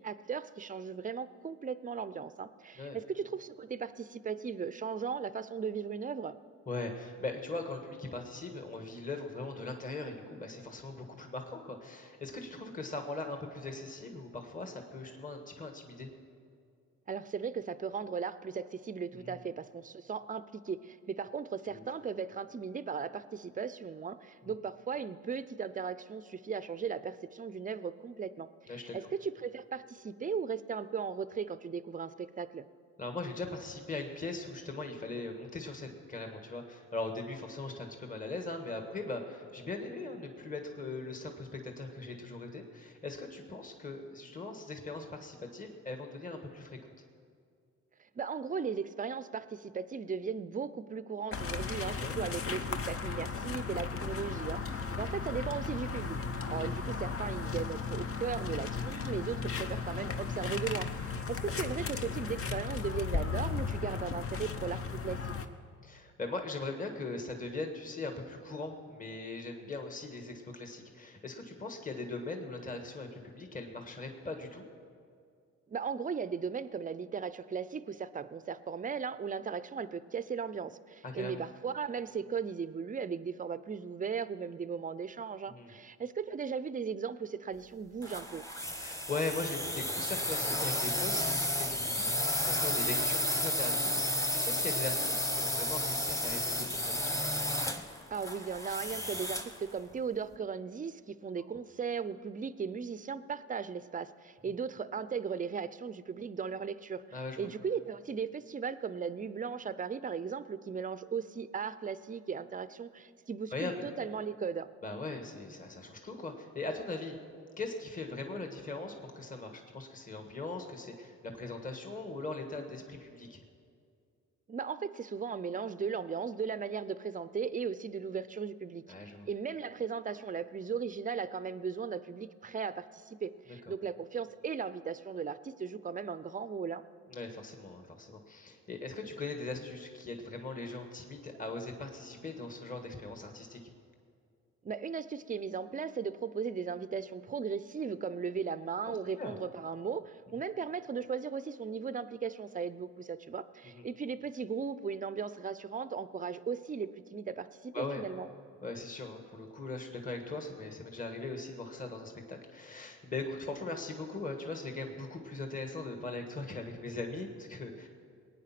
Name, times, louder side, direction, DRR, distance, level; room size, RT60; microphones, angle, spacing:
voice 1, 0.0-6.4 17.1-28.5 28.7-32.6 48.2-65.3 75.7-88.4 98.1-107.0 107.4-114.7 124.5-128.8 129.3-136.8 144.6-158.3, right 6 dB, 25° right, 15 dB, 0.5 m, -37 dB
voice 2, 6.7-16.1 19.1-19.4 21.7-21.8 24.4-24.5 28.7-29.0 33.0-46.9 51.9-52.2 54.8-54.9 57.2-57.6 59.5-59.6 65.8-74.6 81.0-81.4 85.5-85.7 88.7-97.2 107.1-107.5 113.5-113.9 114.8-117.1 117.6-123.4 128.9-129.3 133.6-133.7 137.1-143.6 148.8-149.4 153.7-153.8 157.7-158.0 158.6-167.9, left 3 dB, 25° left, 4 dB, 1.6 m, -40 dB
sound 1, 51.3-65.5, left 5 dB, 45° left, 1.0 m, -36 dB
sound 2, 88.0-99.6, left 1 dB, 10° left, 1.2 m, -32 dB
20.0 x 9.3 x 5.9 m, 2.3 s
cardioid pair, 90°, 30 cm